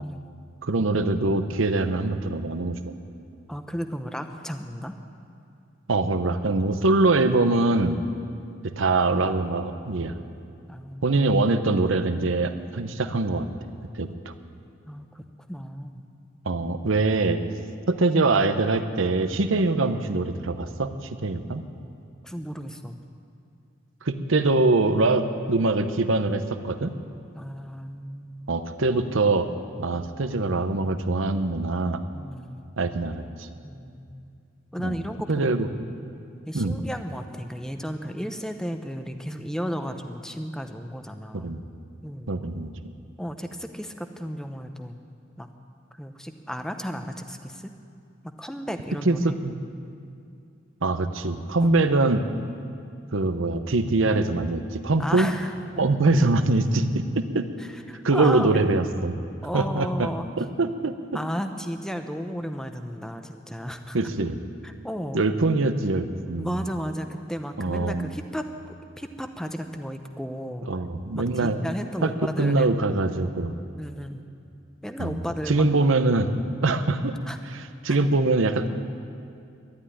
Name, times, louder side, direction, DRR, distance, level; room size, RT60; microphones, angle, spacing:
voice 1, 0.6-2.9 5.9-8.0 8.6-10.2 11.0-13.5 13.9-14.3 16.5-17.4 17.9-21.6 24.0-26.9 28.5-29.5 29.8-32.0 32.8-33.5 34.8-35.0 35.3-35.7 36.5-36.8 41.3-41.6 42.3-42.7 49.1-49.5 50.8-52.2 53.1-55.3 55.8-57.5 58.0-59.1 59.5-60.1 60.4-60.9 63.9-64.4 65.1-66.6 67.6-68.0 70.7-71.6 72.0-73.5 75.0-76.3 76.6-77.1 77.8-78.7, right 2 dB, 75° right, 9 dB, 0.9 m, -23 dB
voice 2, 3.5-4.9 10.7-11.1 14.9-16.1 22.2-23.0 27.3-28.5 32.1-32.7 33.6-34.2 34.7-35.6 35.8-36.0 36.5-41.5 42.0-42.3 43.2-45.0 45.4-45.5 46.0-47.7 48.4-49.3 51.6-51.8 55.0-55.5 57.6-59.0 59.4-60.3 61.1-64.0 64.6-65.2 66.4-70.7 71.1-73.0 73.8-74.2 74.8-75.7 77.3-77.4 77.9-78.0, equal, 5° left, 6 dB, 0.7 m, -34 dB
12.0 x 11.5 x 10.0 m, 2.5 s
head